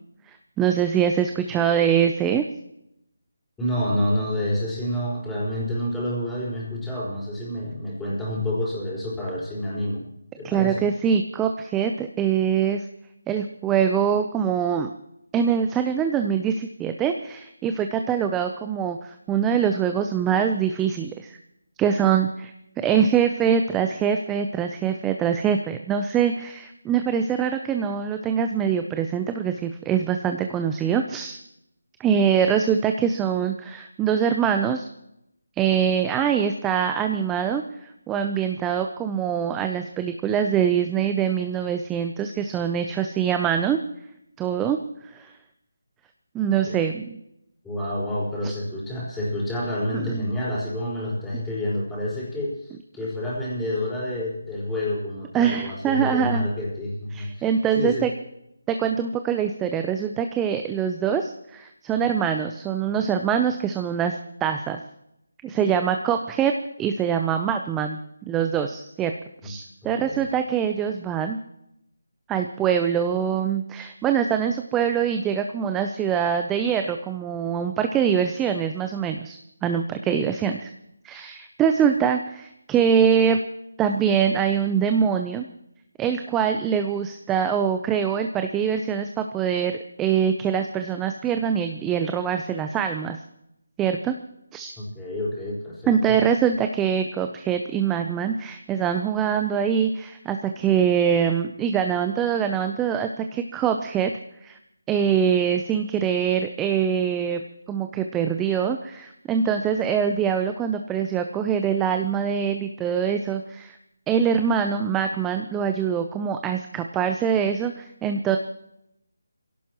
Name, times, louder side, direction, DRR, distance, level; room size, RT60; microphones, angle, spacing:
voice 1, 0.6-2.4 10.4-12.9 13.3-14.9 15.3-21.4 21.8-31.4 32.0-34.9 35.6-43.8 44.4-44.8 45.0-45.3 46.3-47.2 48.4-48.6 49.9-50.3 55.3-56.4 57.1-58.1 58.7-64.8 65.4-66.5 66.8-68.0 68.3-69.1 69.4-71.4 72.3-80.7 81.0-83.4 83.8-85.5 86.0-93.2 93.8-94.1 94.5-94.7 95.9-104.1 104.4-104.6 104.9-107.4 107.7-113.8 114.1-118.4, right 8 dB, 10° right, 6 dB, 0.7 m, -24 dB
voice 2, 3.6-10.1 10.4-10.9 46.7-46.8 47.6-58.1 69.4-69.5 69.8-70.2 94.8-96.2, left 1 dB, 5° left, -6 dB, 4.7 m, -28 dB
24.0 x 17.0 x 3.1 m, 0.81 s
figure-of-eight pair, 160°, 0 cm